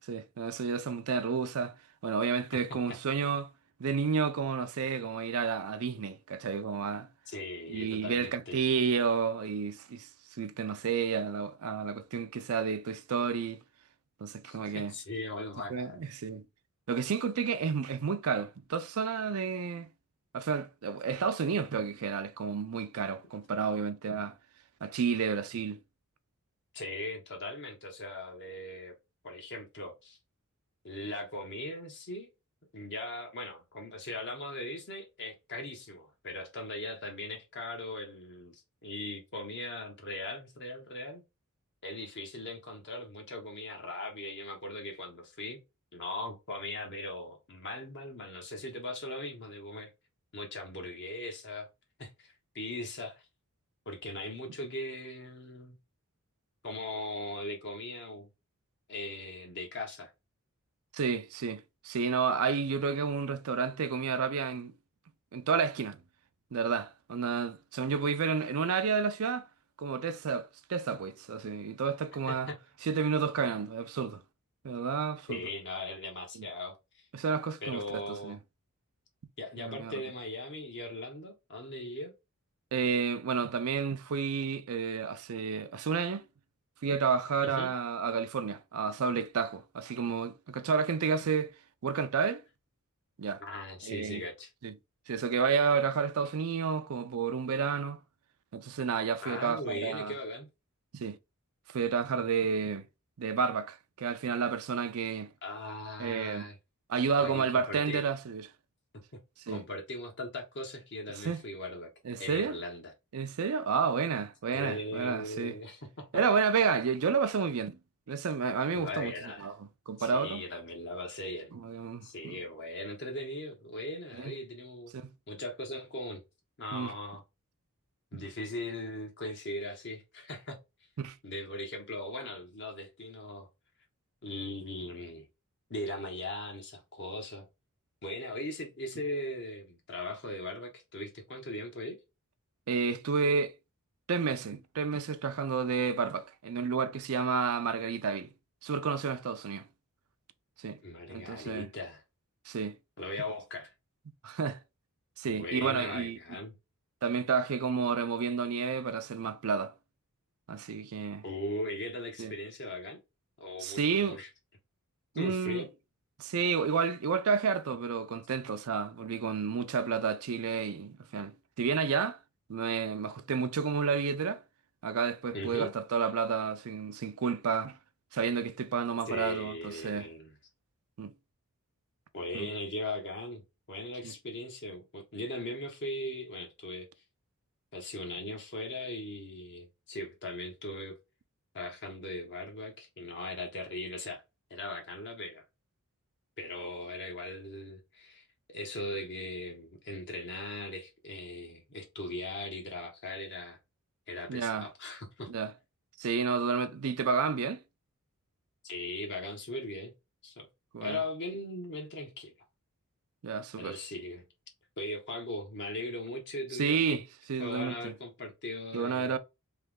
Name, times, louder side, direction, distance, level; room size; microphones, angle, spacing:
voice 1, 0.1-1.7 2.0-3.5 3.8-7.1 7.7-10.1 10.4-13.6 14.2-14.9 15.7-16.4 16.9-19.9 20.3-24.3 24.8-25.8 60.9-64.7 65.3-66.0 66.5-69.5 69.8-72.5 72.8-74.2 74.6-75.4 76.4-76.5 77.1-78.4 79.6-79.9 82.7-86.2 86.8-91.5 91.8-92.4 93.2-93.4 93.8-94.2 94.6-94.7 95.1-98.0 98.5-100.1 100.9-101.2 101.7-102.8 103.2-105.3 106.0-106.5 106.9-108.5 109.5-109.6 111.2-111.4 112.0-112.6 113.1-115.6 116.1-117.8 118.1-119.1 119.4-120.4 121.5-122.4 124.2-124.4 124.9-125.1 126.7-126.9 128.1-128.2 131.0-131.1 142.7-143.5 144.1-148.3 148.6-149.7 150.6-150.8 151.1-151.7 152.5-152.7 154.2-154.6 155.2-156.2 157.0-159.7 160.5-161.2 162.2-162.3 163.6-164.2 165.2-165.7 166.2-172.2 172.5-174.4 174.8-177.8 178.1-180.1 181.0-181.1 182.3-182.5 204.3-204.7 205.3-205.5 206.0-207.6 210.7-211.0 213.2-213.8 216.6-217.0 217.3-217.9 218.7-219.2, right 6 dB, 75° right, 0.5 m, -31 dB
voice 2, 2.5-3.0 7.3-8.6 14.4-16.0 26.7-28.9 29.2-30.2 30.8-32.3 32.7-41.2 41.8-45.6 45.9-49.9 50.3-51.7 52.0-53.2 53.9-55.8 56.6-58.3 58.9-60.1 72.3-72.6 75.3-76.7 77.6-78.4 79.4-82.1 87.6-87.7 93.4-94.5 99.2-100.5 105.4-106.6 107.2-108.1 109.1-109.2 109.5-111.9 112.2-112.9 114.5-116.2 118.7-119.5 120.0-121.5 122.0-124.9 125.3-126.2 126.6-127.2 128.1-130.6 131.2-133.5 134.2-135.2 135.7-137.5 138.0-142.0 150.8-152.0 153.0-153.7 155.3-156.5 161.2-163.0 163.4-164.3 165.1-165.7 175.3-175.7 179.1-180.3 182.1-183.4 183.7-186.9 187.7-191.0 191.5-194.2 194.5-195.4 196.4-198.2 198.5-203.6 204.1-205.3 208.6-209.9 210.2-210.5 210.8-212.3 213.6-214.3 214.8-217.0 217.4-219.2, left 1 dB, 55° left, 1.2 m, -39 dB
3.4 x 3.0 x 3.5 m
head